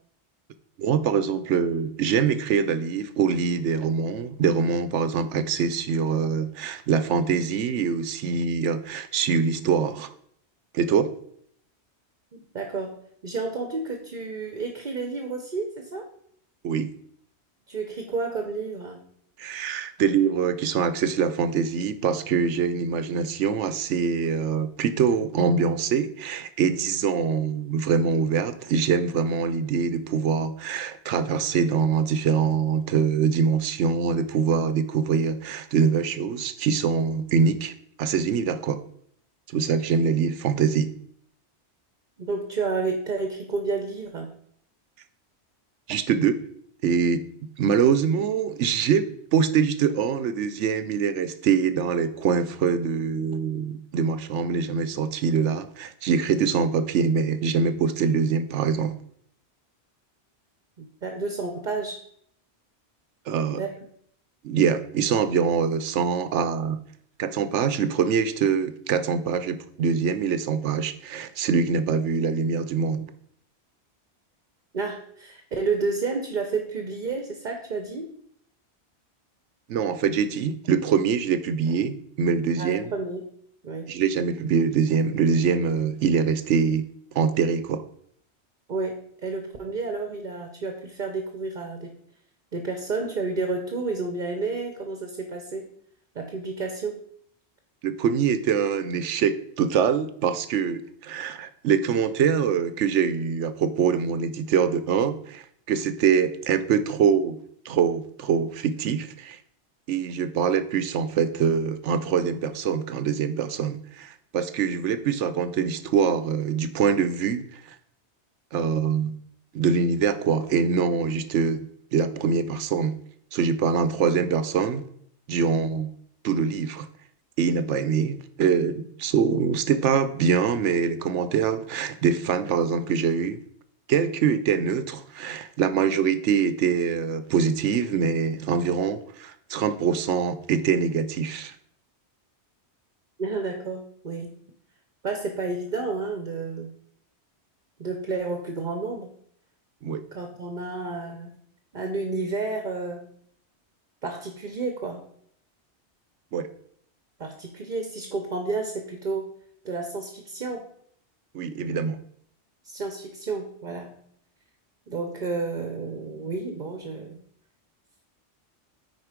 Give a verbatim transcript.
Moi, par exemple, euh, j'aime écrire des livres ou lire des romans, des romans, par exemple, axés sur euh, la fantaisie et aussi euh, sur l'histoire. Et toi? D'accord. J'ai entendu que tu écris des livres aussi, c'est ça? Oui. Tu écris quoi comme livre? Des livres qui sont axés sur la fantaisie parce que j'ai une imagination assez euh, plutôt ambiancée et disons vraiment ouverte. J'aime vraiment l'idée de pouvoir traverser dans différentes euh, dimensions, de pouvoir découvrir de nouvelles choses qui sont uniques à ces univers, quoi. C'est pour ça que j'aime les livres fantasy. Donc tu as, t'as écrit combien de livres? Juste deux. Et malheureusement, j'ai posté juste un. Le deuxième, il est resté dans les coins-feux de, de ma chambre. Il n'est jamais sorti de là. J'ai écrit tout ça en papier, mais j'ai jamais posté le deuxième, par exemple. Bah, deux cents pages. Euh, D'ac- yeah. Ils sont environ euh, cent à quatre cents pages. Le premier est juste quatre cents pages. Le deuxième, il est cent pages. Celui qui n'a pas vu la lumière du monde. Ah. Et le deuxième, tu l'as fait publier, c'est ça que tu as dit? Non, en fait, j'ai dit, le premier, je l'ai publié, mais le Ah, le deuxième, premier. Oui. je l'ai jamais publié, le deuxième. Le deuxième, euh, il est resté enterré, quoi. Oui. Et le premier, alors, il a, tu as pu le faire découvrir à des, des personnes, tu as eu des retours, ils ont bien aimé. Comment ça s'est passé, la publication? Le premier était un échec total parce que les commentaires euh, que j'ai eus à propos de mon éditeur de un, que c'était un peu trop, trop, trop fictif et je parlais plus en fait euh, en troisième personne qu'en deuxième personne parce que je voulais plus raconter l'histoire euh, du point de vue euh, de l'univers, quoi, et non juste euh, de la première personne. Parce que j'ai parlé en troisième personne durant tout le livre. Et il n'a pas aimé. Euh, so, c'était pas bien, mais les commentaires des fans, par exemple, que j'ai eu, quelques étaient neutres. La majorité était euh, positive, mais environ trente pour cent étaient négatifs. Ah, d'accord, oui. Bah, c'est pas évident hein, de, de plaire au plus grand nombre Oui. quand on a un, un univers euh, particulier, quoi. Ouais. Particulier, si je comprends bien, c'est plutôt de la science-fiction. Oui, évidemment. Science-fiction, voilà. Donc, euh, oui, bon, je,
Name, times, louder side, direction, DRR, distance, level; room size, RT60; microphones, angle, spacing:
voice 1, 0.8-10.1 10.7-11.1 16.6-16.9 19.4-37.7 38.0-38.8 39.5-40.9 45.9-46.4 46.8-47.2 47.6-49.0 49.3-59.0 63.3-63.6 64.4-66.8 67.2-73.1 79.7-82.9 83.9-86.8 87.1-87.8 97.8-107.4 107.6-109.4 109.9-117.8 118.5-119.1 119.5-123.0 123.3-124.8 125.3-125.9 126.2-126.9 127.4-133.4 133.9-141.5 149.8-150.0 156.3-156.5 161.3-162.0, right 6 dB, 90° right, 12 dB, 1.0 m, -24 dB
voice 2, 12.3-13.0 13.2-16.1 17.7-19.0 42.2-44.3 60.8-62.0 63.5-63.7 74.7-78.1 82.6-83.3 83.6-83.9 88.7-92.0 92.5-95.7 96.1-97.0 143.2-144.3 145.0-146.7 147.8-149.2 150.1-151.4 151.7-153.1 154.0-155.0 157.2-159.3 159.6-160.7 162.6-163.9 164.9-167.2, right 3 dB, 45° right, 6 dB, 1.0 m, -31 dB
9.1 x 4.5 x 5.0 m, 0.67 s
omnidirectional pair, 1.2 m